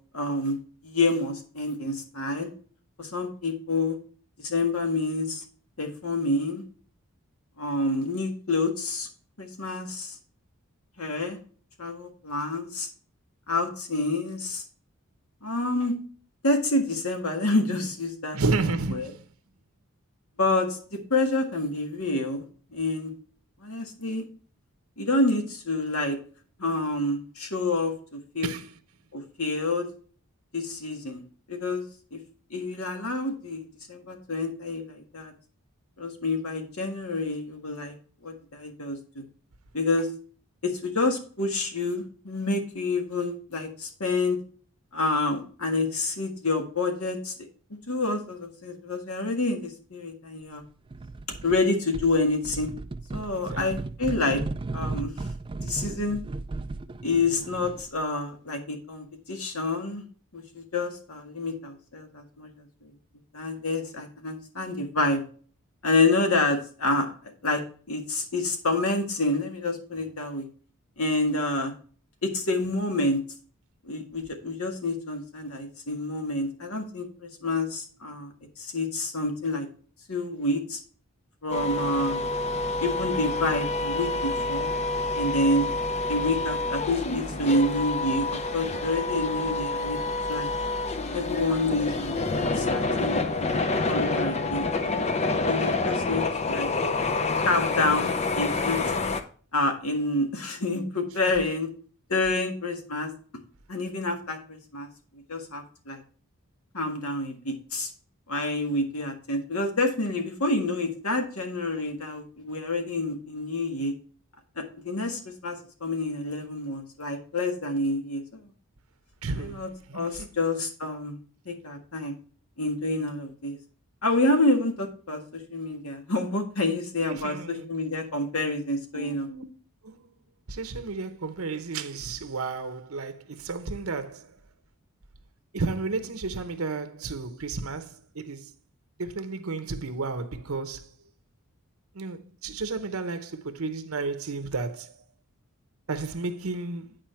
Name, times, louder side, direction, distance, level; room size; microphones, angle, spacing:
voice 1, 0.1-0.6 0.8-2.5 3.0-4.0 4.4-5.4 5.8-6.6 7.6-9.1 9.4-10.2 11.0-11.4 11.8-12.9 13.5-14.6 15.4-15.9 16.4-18.4 18.9-19.1 20.4-22.5 22.7-23.1 23.6-24.3 25.0-26.2 26.6-28.5 29.1-29.9 30.5-31.2 31.5-31.8 32.1-32.2 32.5-35.3 36.0-37.9 38.2-39.3 39.7-40.1 40.6-44.4 44.9-47.3 47.9-50.6 51.4-52.7 53.1-54.4 54.7-55.1 55.6-56.2 57.0-60.0 60.3-62.9 63.3-65.2 65.8-67.1 67.4-67.6 67.9-70.5 71.0-71.7 72.2-73.2 73.8-79.7 80.1-80.8 81.4-82.3 82.8-84.7 85.2-85.7 86.1-90.5 91.1-92.3 92.6-93.2 93.9-96.7 97.5-98.1 98.4-98.8 99.5-101.7 102.1-103.1 103.7-104.9 105.3-106.0 106.7-107.9 108.3-113.9 114.6-118.5 119.4-121.2 121.5-122.1 122.6-123.6 124.0-129.3, left 2 dB, 75° left, 1.7 m, -28 dB
voice 2, 18.3-19.2 28.4-28.7 53.3-53.9 101.4-101.5 102.3-102.4 119.2-119.6 119.9-120.3 127.0-127.7 128.9-129.4 129.8-130.1 130.5-134.3 135.5-138.5 139.0-140.9 141.9-145.0 145.9-147.0, right 3 dB, 75° right, 0.9 m, -32 dB
sound 1, 50.9-51.6 51.9-58.0, right 3 dB, 25° right, 0.3 m, -35 dB
sound 2, 81.5-99.2, left 3 dB, 30° left, 0.7 m, -28 dB
9.0 x 4.9 x 4.5 m
head